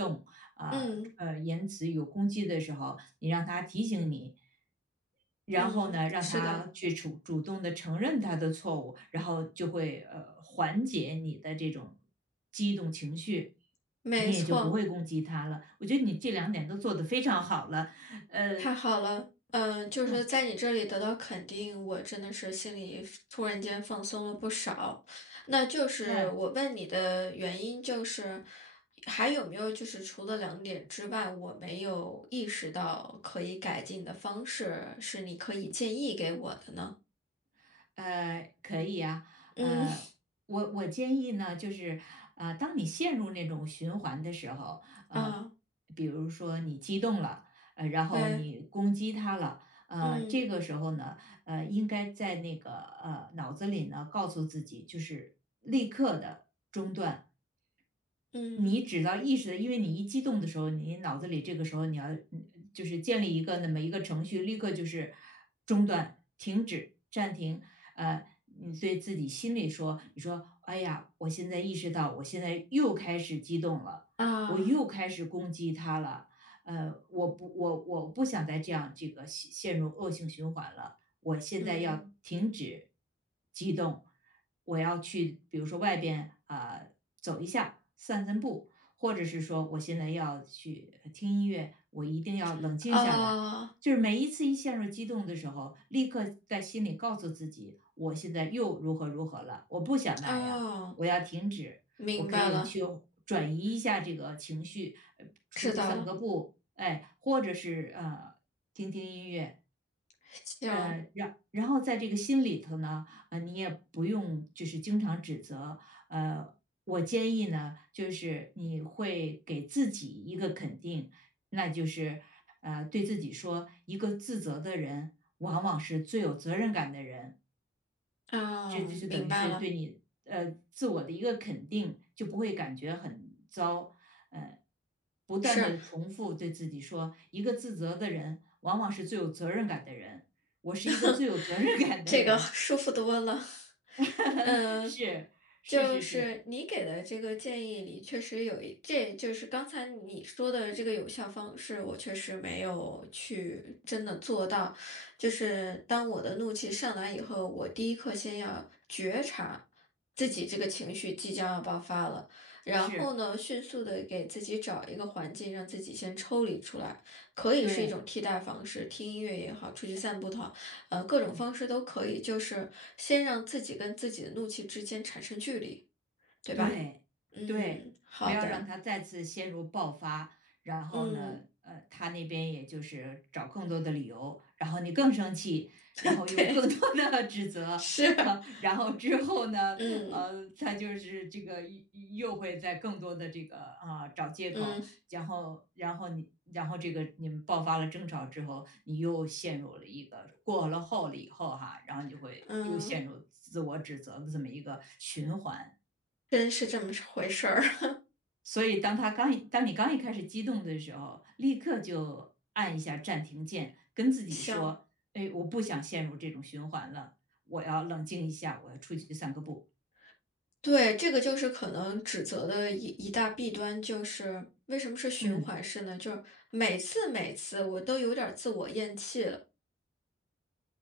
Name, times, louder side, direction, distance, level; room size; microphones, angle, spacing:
voice 1, 0.0-0.9 1.2-4.3 5.5-11.9 12.5-13.5 14.2-18.6 20.1-20.2 26.0-26.3 38.0-40.0 40.5-45.3 46.0-55.3 55.6-56.3 56.7-57.2 58.6-66.1 66.4-66.8 67.1-68.2 68.5-74.0 74.5-80.9 81.2-82.0 82.2-82.8 83.5-84.0 84.7-86.9 87.2-87.7 88.0-88.6 89.0-90.9 91.1-91.7 91.9-93.3 93.8-97.7 98.0-100.6 101.0-101.7 102.3-103.0 103.3-106.5 106.8-108.3 108.8-109.5 110.7-111.3 111.5-116.5 116.9-121.2 121.5-125.1 125.4-127.3 128.7-129.9 130.3-131.9 132.2-134.5 135.3-138.4 138.6-140.2 140.6-142.3 144.0-145.2 145.6-146.2 162.8-163.0 167.6-167.9 171.2-171.4 176.5-176.9 177.5-177.8 178.3-180.3 180.6-181.4 181.6-184.3 184.6-188.3 188.6-194.7 195.1-205.7 208.4-212.2 212.5-213.7 214.0-214.7 215.1-217.1 217.5-219.6 225.2-225.5, right 1 dB, 45° right, 1.6 m, -34 dB
voice 2, 0.7-1.1 5.6-5.9 6.2-6.6 14.0-14.7 18.6-19.2 19.5-28.8 29.1-36.9 39.6-40.1 45.1-45.5 48.1-48.4 50.0-50.4 58.3-58.7 74.2-74.7 81.6-82.1 92.9-93.7 100.2-100.9 102.0-102.7 105.6-106.0 110.2-110.9 128.3-129.6 135.4-135.7 140.9-141.7 142.1-144.1 144.4-144.9 145.7-158.6 158.9-159.6 160.2-175.7 176.4-176.7 177.3-177.8 178.1-178.6 180.9-181.4 186.0-186.6 187.8-188.3 189.8-190.2 194.5-194.8 202.5-203.0 206.3-207.9 214.3-214.7 220.0-220.1 220.6-229.4, left 1 dB, 40° left, 1.7 m, -33 dB
8.7 x 5.6 x 2.6 m
head